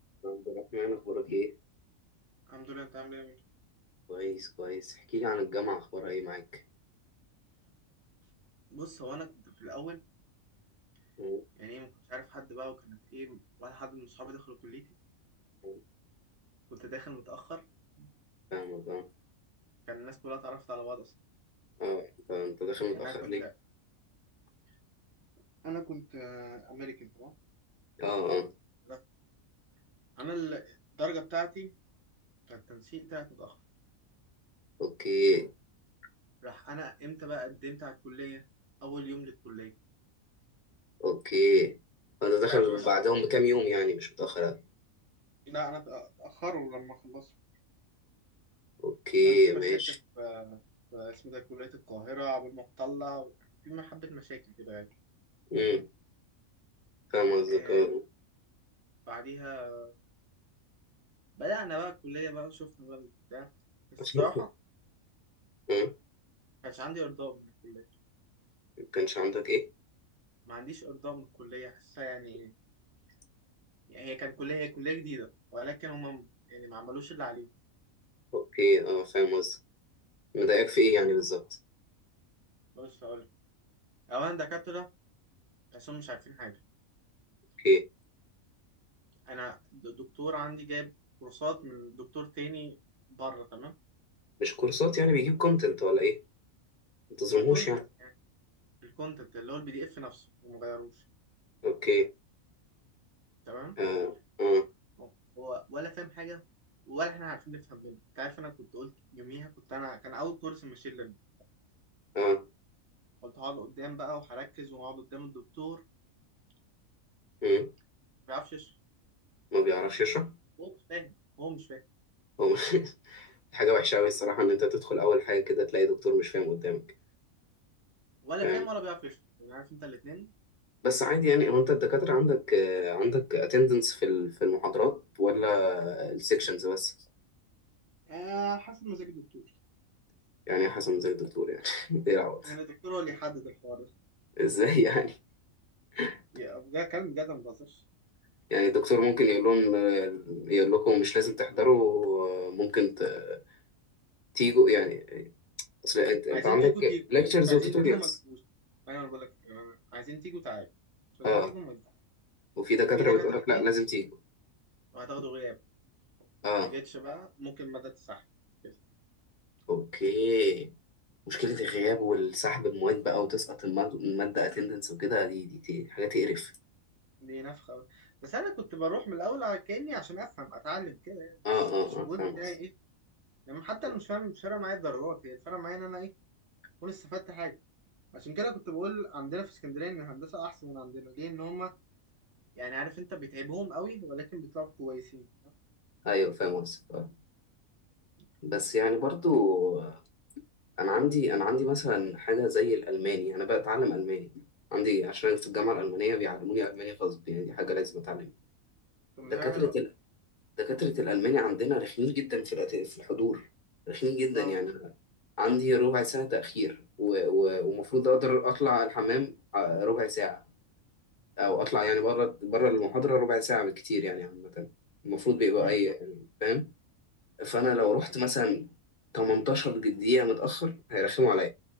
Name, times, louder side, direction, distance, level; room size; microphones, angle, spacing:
voice 1, 0.2-1.5 4.1-6.6 11.2-11.4 15.6-15.8 18.5-19.0 21.8-23.4 28.0-28.5 34.8-35.5 41.0-41.8 42.2-44.6 48.8-50.0 55.5-55.9 57.1-58.0 64.0-64.2 65.7-65.9 68.9-69.7 78.3-79.6 80.3-81.4 87.6-87.8 94.4-96.2 97.2-97.8 101.6-102.1 103.8-104.7 112.1-112.5 117.4-117.7 119.5-120.4 122.4-126.9 128.4-128.6 130.8-136.9 140.5-142.6 144.4-145.2 146.0-146.2 148.5-153.4 154.3-155.3 155.8-158.2 161.2-161.5 162.6-164.1 166.4-166.8 169.7-170.7 171.3-176.5 181.4-182.4 196.0-197.1 198.4-200.0 200.8-204.4 204.7-208.3 209.2-209.8 210.6-213.5 213.9-214.9 215.4-220.4 221.4-224.7 225.0-226.7 227.4-228.7 229.1-231.5, left 3 dB, 40° left, 1.1 m, -27 dB
voice 2, 2.5-3.4 8.7-9.3 9.6-10.0 11.6-14.8 16.7-17.6 18.0-18.1 19.9-21.1 22.9-23.5 25.6-27.3 28.9-29.0 30.2-31.7 32.5-33.5 36.4-38.4 38.8-39.7 42.5-42.8 45.5-47.3 49.2-49.8 50.2-50.6 50.9-53.3 53.6-54.9 57.5-57.8 59.1-59.9 61.4-63.5 64.2-64.5 66.6-67.8 70.5-72.5 73.9-77.5 82.8-83.3 84.1-84.9 85.7-86.6 89.3-90.9 91.2-92.8 93.1-93.7 97.3-98.1 98.8-100.9 103.5-103.8 105.0-105.1 105.4-106.4 106.9-111.1 113.2-115.8 118.3-118.7 120.6-121.1 121.4-121.8 128.2-130.3 138.1-139.4 142.4-143.9 146.3-147.8 156.3-157.0 157.5-158.4 158.9-160.7 161.2-161.8 162.8-163.6 164.9-165.6 166.6-168.2 168.6-168.7 171.8-171.9 177.2-181.7 182.0-182.7 183.5-186.1 186.8-187.6 188.1-191.7 192.6-195.3 198.2-198.3 209.2-209.7 214.3-214.5 225.6-225.8 227.7-227.9, right 2 dB, 50° right, 1.8 m, -39 dB
4.2 x 2.8 x 3.6 m
omnidirectional pair, 1.4 m